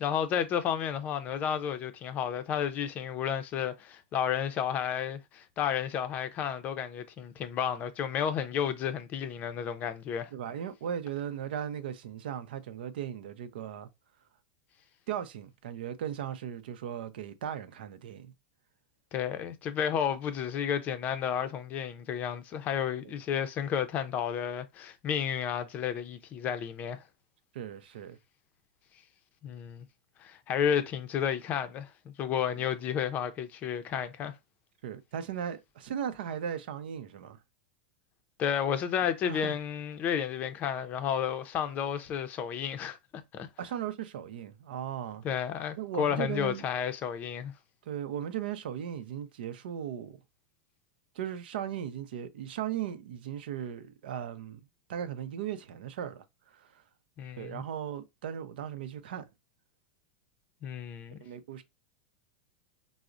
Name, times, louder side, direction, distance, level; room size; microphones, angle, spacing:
voice 1, 0.0-10.3 19.1-27.0 29.4-29.9 30.2-31.9 32.2-34.3 38.4-43.0 43.3-43.5 45.2-47.5 57.2-57.6 60.6-61.2, left 8 dB, 30° left, 0.5 m, -32 dB
voice 2, 10.3-13.9 15.1-18.3 23.0-23.2 27.5-28.2 34.8-37.4 39.2-39.5 43.6-45.2 45.8-46.6 47.9-50.2 51.2-54.6 54.9-56.2 56.5-56.7 57.4-59.3 61.2-61.6, right 9 dB, 80° right, 0.6 m, -37 dB
4.6 x 2.0 x 2.5 m
supercardioid pair, 140°, 5 cm